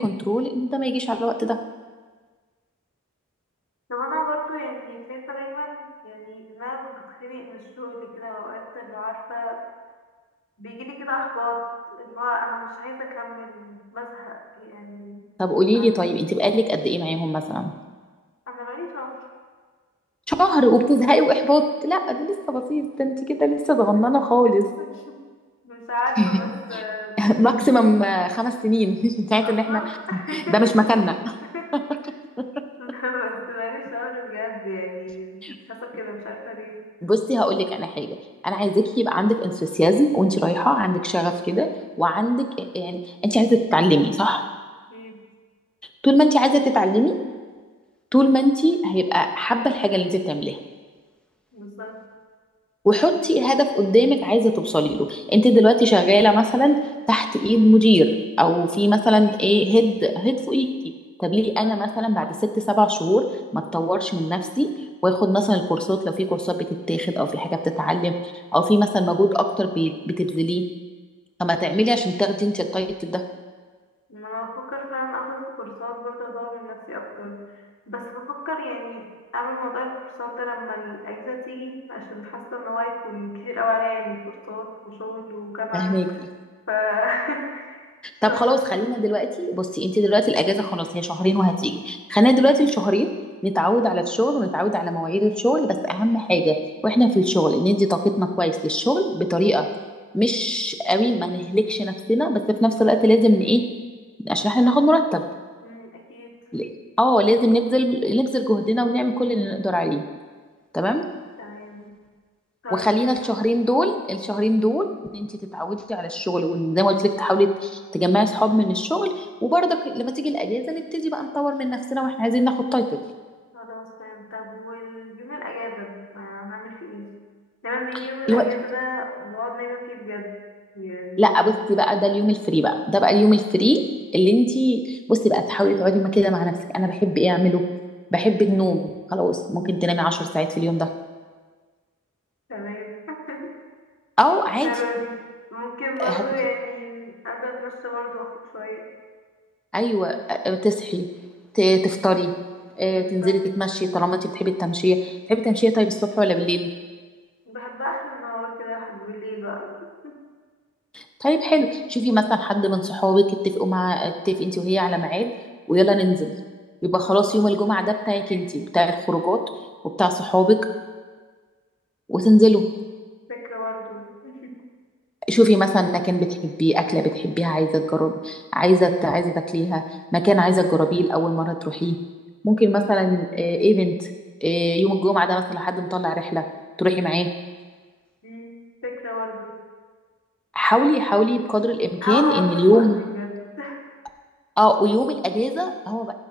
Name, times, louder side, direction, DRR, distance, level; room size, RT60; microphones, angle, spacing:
voice 1, 0.0-1.6 15.4-17.7 20.3-24.7 26.2-26.3 27.2-29.8 30.3-31.3 32.4-32.5 35.4-35.6 37.0-38.2 38.4-41.7 42.0-42.5 42.7-44.4 46.0-47.1 48.1-50.6 52.8-56.8 57.1-58.1 58.4-60.7 61.2-62.3 62.5-63.2 63.5-64.7 65.0-66.6 66.9-67.5 67.8-68.1 68.5-70.6 71.4-73.2 85.7-86.1 88.2-93.1 93.4-96.6 96.8-99.7 100.1-103.6 104.2-105.2 106.5-106.7 107.0-110.0 110.7-111.0 112.7-114.9 115.1-115.3 115.5-123.0 128.3-128.4 131.2-133.8 134.1-137.6 138.1-140.9 144.2-144.7 146.0-146.2 149.7-151.1 151.5-152.3 152.8-156.7 160.9-165.3 165.7-166.3 166.8-169.4 170.0-170.6 172.1-172.6 175.3-179.8 180.1-182.0 182.4-183.9 184.4-186.4 186.8-187.3 190.6-193.0 194.6-196.1, equal, 5° left, 6 dB, 0.6 m, -20 dB
voice 2, 3.9-9.6 10.6-11.6 11.9-15.2 15.7-16.0 18.5-19.1 24.8-25.2 25.6-27.2 29.4-30.7 31.5-31.7 32.8-36.8 44.9-45.2 51.5-52.0 58.7-59.0 61.4-61.8 74.1-77.4 77.9-79.1 79.3-86.0 86.7-87.9 88.2-88.5 105.6-106.3 111.4-111.9 112.6-113.2 123.5-127.1 127.6-130.3 130.7-131.6 139.5-139.7 142.5-143.5 144.6-145.2 145.5-148.8 152.9-153.4 157.5-160.1 167.0-168.0 173.3-174.5 188.2-188.6 188.8-189.5 192.0-193.8, left 2 dB, 60° left, 1 dB, 1.6 m, -31 dB
17.0 x 10.0 x 2.5 m, 1.4 s
head